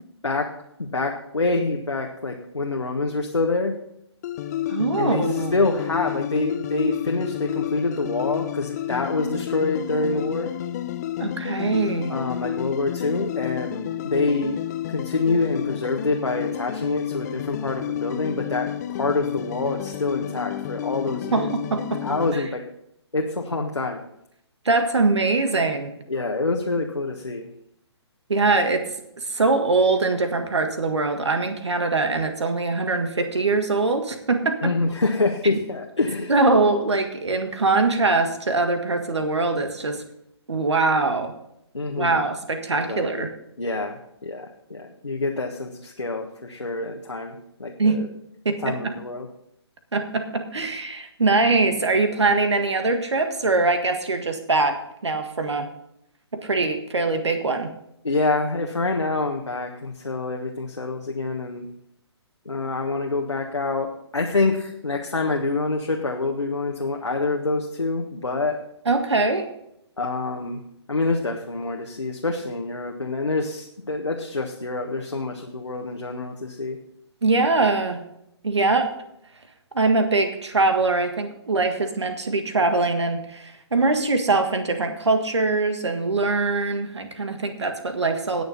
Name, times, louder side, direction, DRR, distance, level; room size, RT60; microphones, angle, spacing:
voice 1, 0.8-3.7 5.0-10.5 12.1-14.6 14.9-21.5 22.0-22.7 23.1-24.0 26.1-27.5 34.6-36.3 41.7-42.2 42.7-43.3 43.6-48.1 48.6-49.3 58.0-61.7 62.4-68.6 70.0-70.6 70.9-76.8, left 3 dB, 90° left, 1 dB, 1.5 m, -26 dB
sound 1, 4.2-22.3, left 12 dB, 35° left, 0.8 m, -30 dB
voice 2, 4.7-5.5 11.2-12.2 21.3-22.0 22.3-22.4 24.6-25.9 28.3-28.9 29.2-34.7 36.3-40.0 40.5-41.3 42.0-43.3 47.8-48.0 48.4-48.9 49.9-55.7 56.3-57.7 68.8-69.4 77.2-78.0 78.4-78.9 79.7-88.4, right 3 dB, 75° right, 7 dB, 1.6 m, -22 dB
19.0 x 6.8 x 4.1 m, 0.77 s
figure-of-eight pair, 135°, 15 cm